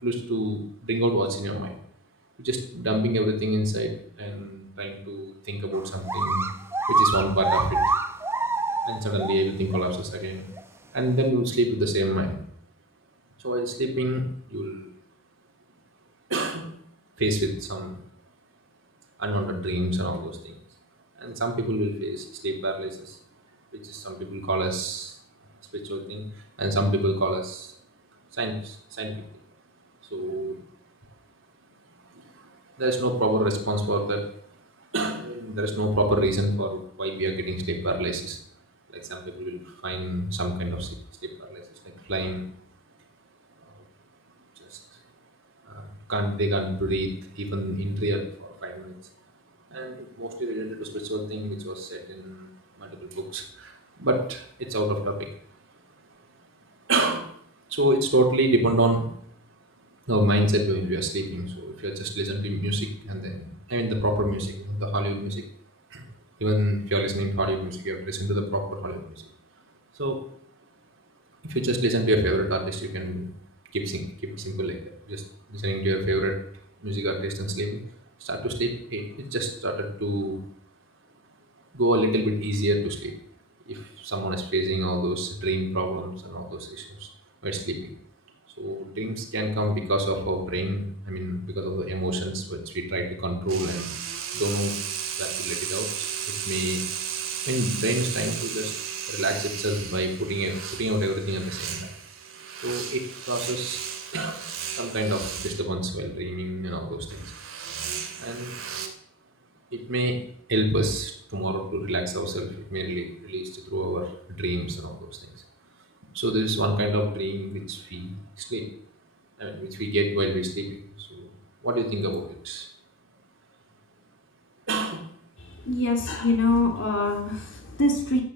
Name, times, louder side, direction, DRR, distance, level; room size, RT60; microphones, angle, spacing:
voice 1, 0.0-1.8 2.4-6.5 6.9-7.8 8.8-10.5 10.9-12.4 13.4-14.2 14.5-14.9 16.3-16.8 17.2-18.0 19.2-20.6 21.2-23.2 23.8-25.2 25.7-27.7 28.3-29.3 30.1-30.7 32.1-32.5 32.8-34.3 34.9-38.4 38.9-41.0 41.2-42.4 43.6-43.8 44.6-44.8 45.6-48.9 49.7-52.5 52.8-55.3 56.9-57.4 57.7-59.1 60.1-65.4 65.9-66.0 66.4-69.3 69.9-70.2 71.4-73.3 73.7-75.2 75.5-76.4 76.8-77.8 78.2-80.4 81.7-83.1 83.7-87.1 87.4-87.9 88.6-94.8 95.2-96.1 96.4-96.9 97.5-98.7 99.1-101.9 102.6-103.8 104.1-104.4 104.7-107.3 108.2-108.5 109.7-115.3 116.1-118.7 119.4-121.3 121.6-122.7 124.7-125.1, right 1 dB, 75° right, 2 dB, 3.8 m, -28 dB
sound 1, 5.7-5.8 6.1-9.3 9.7-9.8 10.6-10.7, right 3 dB, 10° right, 0.8 m, -25 dB
sound 2, 93.5-105.6 107.1-108.9, right 8 dB, 90° right, 3.0 m, -34 dB
voice 2, 125.6-128.2, left 2 dB, 65° left, 2 dB, 3.0 m, -24 dB
13.5 x 10.5 x 8.4 m, 0.63 s
head